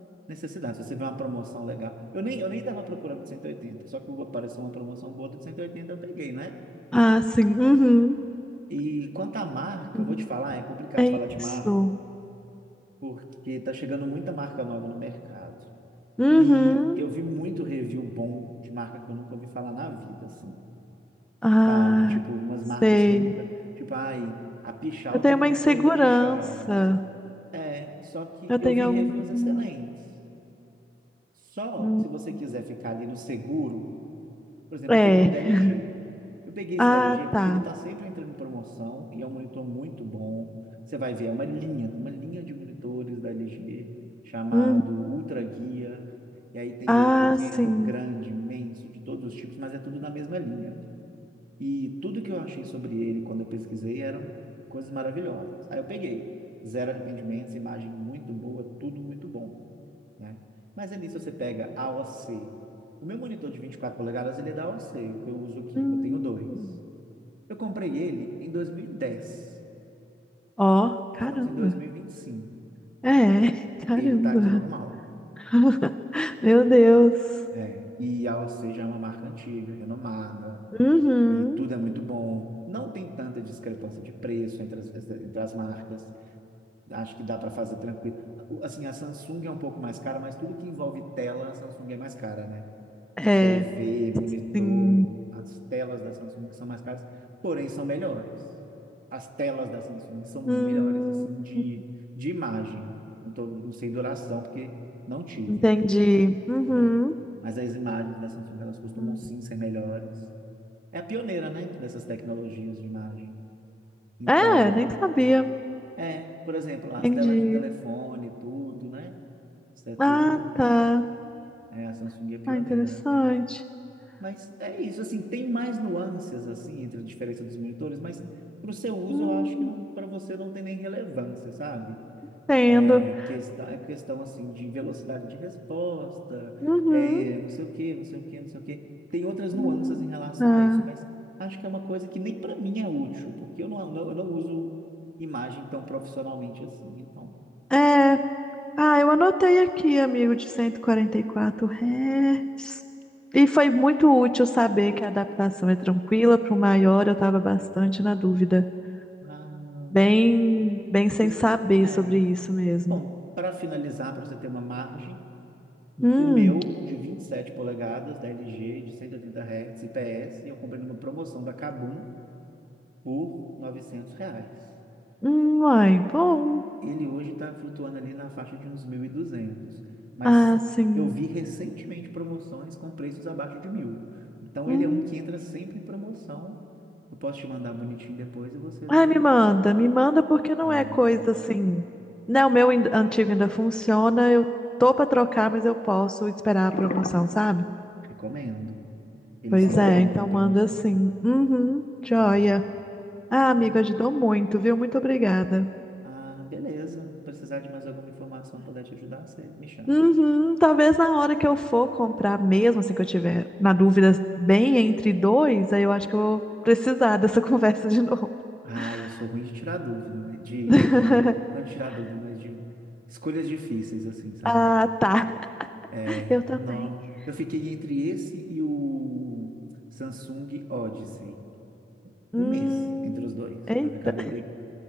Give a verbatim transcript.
necessidade. Se você vê uma promoção legal. Eu nem, eu nem estava procurando cento e oitenta, só que apareceu uma promoção boa de cento e oitenta, eu peguei, né? Ah, sim. Uhum. E quanto à marca, eu vou te falar, é complicado é falar de marca, porque tá chegando muita marca nova no mercado. Uhum. E eu vi muito review bom de marca que eu nunca ouvi falar na vida, assim. Ah, ah tipo, umas marcas sei. Que eu nunca, tipo, ai, a Pichal. Eu tenho uma insegurança. É, só que eu, eu tenho vi reviews algum... excelentes. Só hum. se você quiser ficar ali no seguro, por exemplo, é. eu peguei esse ah, L G, tá. ele tá sempre entrando em promoção e é um monitor muito bom. Você vai ver, é uma linha, uma linha de monitores da L G chamado hum. Ultra Guia. E aí tem ah, um grande, imenso, de todos os tipos, mas é tudo na mesma linha. E tudo que eu achei sobre ele quando eu pesquisei eram coisas maravilhosas. Aí eu peguei, zero arrependimentos, imagem muito boa, tudo muito bom, né? Mas ali se você pega A O C, o meu monitor de vinte e quatro polegadas ele é da A O C, que eu uso aqui, hum. eu tenho dois. Eu comprei ele em dois mil e dez. Ó, oh, caramba. Em dois mil e vinte e cinco. É, caramba. Ele tá aqui normal. Meu Deus. É, e a A O C já é uma marca antiga, renomada. Uhum. E tudo é muito bom. Não tem tanta discrepância de preço entre as, entre as marcas. Acho que dá para fazer tranquilo. Assim, a Samsung é um pouco mais cara, mas tudo que envolve tela, a Samsung é mais cara, né? É. T V, monitor, as telas da Samsung são mais caras, porém são melhores. As telas da Samsung são hum. melhores, assim, de, de imagem. Não, tô, não sei duração, porque não tive. Entendi. Uhum. Mas as imagens da Samsung, elas costumam sim ser melhores. É a pioneira, né? Dessas tecnologias de imagem. Então, é, nem sabia. É, por exemplo, as Entendi. telas de telefone, tudo, né? É ah, tudo. tá. É, a Samsung é pioneira. Ah, interessante. Mas é isso, assim, tem mais nuances, assim, entre a diferença dos monitores, mas pro seu uso, hum. eu acho que para você não tem nem relevância, sabe? Entendo. É questão, é questão, assim, de velocidade de resposta, uhum. é, não sei o que, não sei o que, não sei o que. Tem outras nuances em relação ah. a isso, mas acho que é uma coisa que nem para mim é útil, porque eu não, não, eu não uso imagem tão profissionalmente assim, então. É, ah, eu anotei aqui, amigo, de cento e quarenta e quatro hertz. E foi muito útil saber que a adaptação é tranquila. Para o maior, eu estava bastante na dúvida. Ah. Bem, bem sem saber sobre isso mesmo. Bom, para finalizar, para você ter uma margem, hum. o meu de vinte e sete polegadas da L G, de cento e oitenta hertz I P S, eu comprei numa promoção da Kabum por novecentos reais. Hum, ai, bom. Ele hoje está flutuando ali na faixa de uns mil e duzentos. Mas ah, sim. eu vi recentemente promoções com preços abaixo de mil. Então hum. ele é um que entra sempre em promoção. Eu posso te mandar bonitinho depois e você... Ah, me manda, me manda porque não é coisa assim... Não, o meu antigo ainda funciona, eu tô para trocar, mas eu posso esperar a promoção, sabe? Recomendo. Eles pois é, então manda sim. Uhum, joia. Ah, amigo, ajudou muito, viu? Muito obrigada. Ah, beleza. Se precisar de mais alguma informação, puder te ajudar, você me chama. Uhum, talvez na hora que eu for comprar mesmo, assim que eu tiver na dúvida bem entre dois, aí eu acho que eu vou precisar dessa conversa de novo. Ah, eu sou ruim de tirar dúvida, né? De, não de tirar dúvida, mas de escolhas difíceis, assim, sabe? Ah, tá. É, eu também. Não, eu fiquei entre esse e o Samsung Odyssey. Um hum, mês entre os dois. Eita.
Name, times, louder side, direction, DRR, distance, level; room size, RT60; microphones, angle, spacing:
voice 1, 0.3-6.6 8.7-12.0 13.0-15.6 16.3-20.6 21.7-23.5 23.8-26.7 27.5-29.9 31.5-33.8 34.7-35.9 36.5-40.5 40.9-43.9 44.3-46.1 46.5-50.8 51.6-54.4 54.7-56.3 56.6-59.6 60.2-60.4 60.8-62.5 63.0-66.6 67.5-69.4 71.3-72.5 74.0-75.0 77.5-80.6 81.3-86.0 86.9-88.2 88.5-92.7 93.4-95.4 95.7-97.0 97.4-98.3 99.1-101.9 102.2-103.0 103.2-104.7 105.1-105.7 106.7-106.9 107.4-110.1 110.9-113.4 114.2-114.9 116.0-119.2 119.9-120.5 121.7-123.1 124.2-128.2 128.6-132.0 132.7-136.5 136.9-138.8 139.1-141.0 141.4-144.7 145.2-147.3 159.2-160.0 161.2-161.3 161.8-162.2 162.9-163.1 163.4-165.2 166.2-172.1 173.0-174.5 176.8-179.7 180.2-180.4 180.9-184.0 184.4-186.6 187.1-189.2 190.6-191.1 198.2-198.8 199.4-200.7 202.2-202.5 203.6-204.2 206.0-209.9 218.6-221.2 221.5-222.7 223.1-224.7 225.9-229.6 230.0-231.4 232.0-234.4, right 1 dB, 55° right, 5 dB, 1.6 m, -33 dB
voice 2, 6.9-8.2 9.9-10.3 11.0-11.2 11.6-12.0 16.2-17.0 21.4-22.2 22.8-23.3 25.1-26.4 26.7-27.0 28.5-29.7 31.8-32.0 34.9-35.8 36.8-37.6 44.5-44.8 46.9-47.9 65.8-66.6 70.6-71.7 73.0-73.6 73.9-74.6 75.4-77.2 80.8-81.6 93.2-93.6 94.5-95.1 100.4-101.3 101.5-101.6 105.5-107.1 109.0-109.2 114.3-115.5 117.0-117.7 120.0-121.1 122.5-123.6 129.1-129.7 132.5-133.0 136.6-137.3 139.6-140.0 140.4-140.9 147.7-148.2 148.8-152.8 153.3-158.6 159.9-163.0 166.0-166.6 175.2-176.6 180.2-181.1 184.7-185.0 188.9-191.8 192.3-194.5 194.8-197.6 199.5-202.7 203.3-205.8 209.9-218.3 218.7-219.0 220.7-221.3 224.4-225.3 226.1-226.9 232.3-233.4 233.7-233.9, equal, 5° left, 9 dB, 0.5 m, -21 dB
sound 1, 196.7-197.5 199.6-200.7 201.3-201.4, left 2 dB, 40° left, 0.9 m, -31 dB
24.0 x 19.0 x 8.9 m, 2.9 s
head